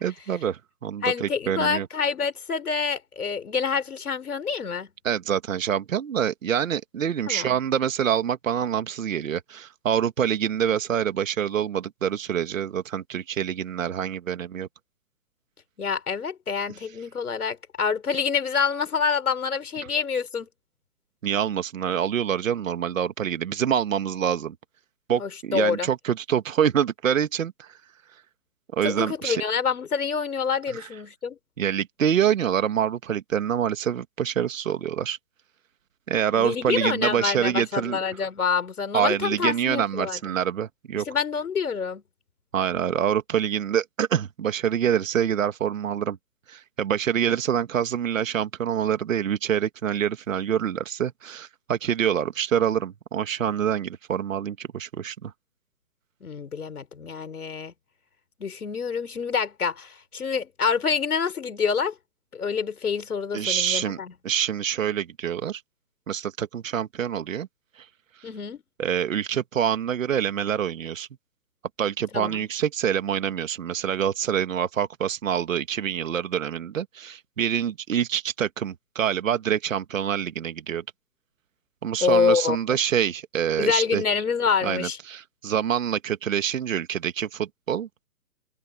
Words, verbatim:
E, doğru. Onun da Hani, pek bir teknik önemi olarak yok. kaybetse de, eee, gene her türlü şampiyon değil mi? Evet, zaten şampiyon da yani ne bileyim şu Tamam. anda mesela almak bana anlamsız geliyor. Avrupa Ligi'nde vesaire başarılı olmadıkları sürece zaten Türkiye Ligi'nin herhangi bir önemi yok. Ya, evet de yani teknik olarak Avrupa Ligi'ne bizi almasalar adamlara bir şey diyemiyorsun. Niye almasınlar? Alıyorlar canım normalde Avrupa Ligi'de. Bizim almamız lazım. Bok Hoş, yani doğru. çok kötü top oynadıkları için o Çok mu yüzden kötü şey oynuyorlar? Ben bu sene iyi oynuyorlar diye düşünmüştüm. ya ligde iyi oynuyorlar ama Avrupa liglerinde maalesef hep başarısız oluyorlar. Eğer Avrupa Lige mi Ligi'nde önem başarı vermeye getir başladılar acaba bu sene? Normalde Hayır, tam lige niye tersini önem yapıyorlardı. versinler be? İşte Yok. ben de onu diyorum. Hayır hayır, Avrupa Ligi'nde başarı gelirse gider formu alırım. Ya başarı gelirseden kastım illa şampiyon olmaları değil. Bir çeyrek final, yarı final görürlerse hak ediyorlarmışlar, alırım. Ama şu an neden gidip forma alayım ki boşu boşuna? Hımm, bilemedim yani. Düşünüyorum. Şimdi bir dakika. Şimdi Avrupa Ligi'ne nasıl gidiyorlar? Öyle bir fail soru da sorayım Şimdi, yeter. şimdi şöyle gidiyorlar. Mesela takım şampiyon oluyor. Hı hı. Ee, ülke puanına göre elemeler oynuyorsun. Hatta ülke puanı Tamam. yüksekse eleme oynamıyorsun. Mesela Galatasaray'ın UEFA Kupası'nı aldığı iki bin yılları döneminde birinci, ilk iki takım galiba direkt Şampiyonlar Ligi'ne gidiyordu. Ama Oo, sonrasında şey e, güzel işte günlerimiz aynen varmış. zamanla kötüleşince ülkedeki futbol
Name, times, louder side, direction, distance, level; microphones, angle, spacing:
voice 1, 0.0-1.9 5.0-14.7 21.2-24.6 25.1-27.8 28.7-29.4 30.7-30.8 31.6-35.2 36.1-38.0 38.9-41.1 42.5-46.2 46.5-55.3 63.3-65.6 66.1-67.5 67.8-67.9 68.8-71.1 71.8-80.8 81.8-84.0 84.6-87.9, right 9 dB, 60° right, 2.0 m, -26 dB
voice 2, 1.0-4.9 7.3-7.6 15.8-20.5 25.2-25.9 28.8-31.4 36.3-40.2 41.0-42.0 56.2-57.7 58.4-61.9 62.3-64.1 68.2-68.6 72.1-72.5 82.0-82.8 83.6-85.0, left 6 dB, 80° left, 4.4 m, -27 dB
hypercardioid pair, 160°, 44 cm